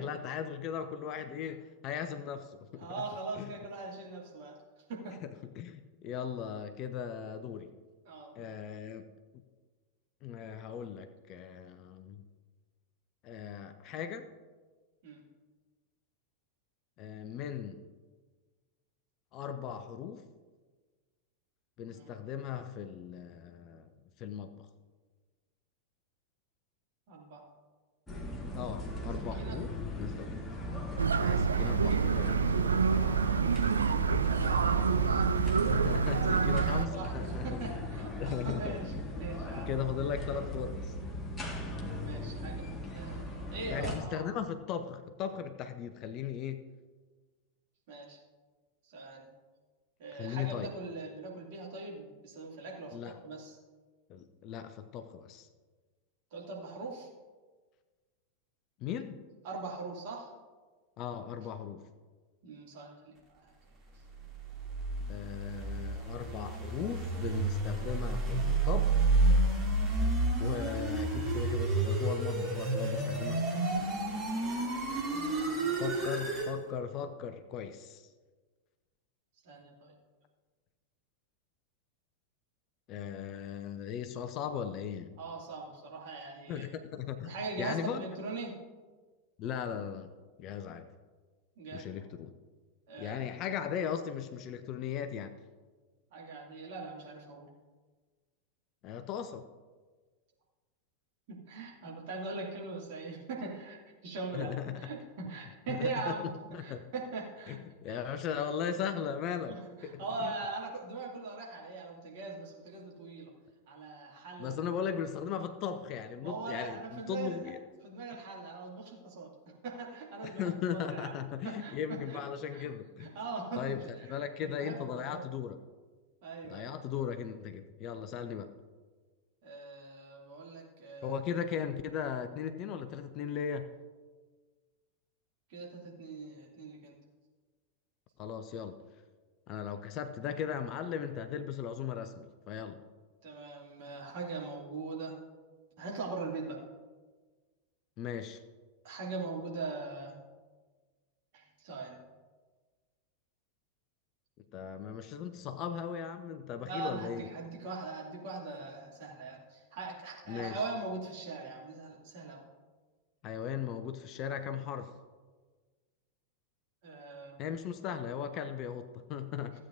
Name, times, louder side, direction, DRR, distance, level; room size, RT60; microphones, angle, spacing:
voice 1, 0.0-2.9 3.4-3.5 5.4-7.7 8.4-9.0 10.2-12.3 13.2-14.3 17.0-17.9 19.3-20.2 21.8-23.9 24.2-24.7 28.5-30.4 31.2-32.5 35.7-37.7 38.2-38.8 39.5-41.0 43.7-46.6 50.1-50.7 52.9-53.2 54.1-55.5 58.8-59.2 61.0-61.8 65.1-69.0 70.4-73.6 75.8-78.1 82.9-85.1 86.5-87.3 87.6-88.0 89.4-90.9 91.7-92.3 93.0-95.3 98.8-99.4 104.3-104.9 105.7-106.8 107.5-109.5 109.8-110.3 114.4-117.6 120.2-123.1 123.6-123.8 124.1-125.6 126.5-128.5 131.0-133.6 138.2-138.7 139.5-142.8 148.0-148.4 154.5-157.3 160.3-160.6 163.2-164.9 167.4-169.5, left 8 dB, 40° left, 9 dB, 0.6 m, -38 dB
voice 2, 2.8-4.6 4.9-5.2 8.0-8.5 15.0-15.3 21.9-22.1 27.1-27.4 29.3-29.6 34.4-35.2 36.5-38.9 39.2-39.7 42.0-43.2 43.5-44.2 47.9-48.2 48.9-49.3 50.0-53.6 56.3-57.1 59.4-60.3 62.4-63.5 75.1-75.8 79.4-79.9 85.2-86.7 87.2-88.6 91.6-91.9 92.9-93.3 96.1-97.5 101.3-107.6 107.9-108.0 108.4-108.5 109.5-113.3 113.7-114.6 116.2-117.5 117.8-119.3 119.6-121.1 121.4-122.2 122.5-122.7 123.0-125.2 126.2-126.7 129.4-131.1 135.5-137.0 143.2-145.2 145.8-146.6 148.8-150.1 151.3-152.0 156.6-162.4 166.8-167.4, right 3 dB, 50° right, -2 dB, 2.5 m, -41 dB
sound 1, 28.1-44.0, equal, 15° left, 1.7 m, -38 dB
sound 2, 31.0-36.9, right 6 dB, 70° right, 0.4 m, -27 dB
sound 3, 64.3-76.5, right 2 dB, 20° right, 2.6 m, -30 dB
15.5 x 8.5 x 2.7 m, 1.4 s
figure-of-eight pair, 90°, 0 cm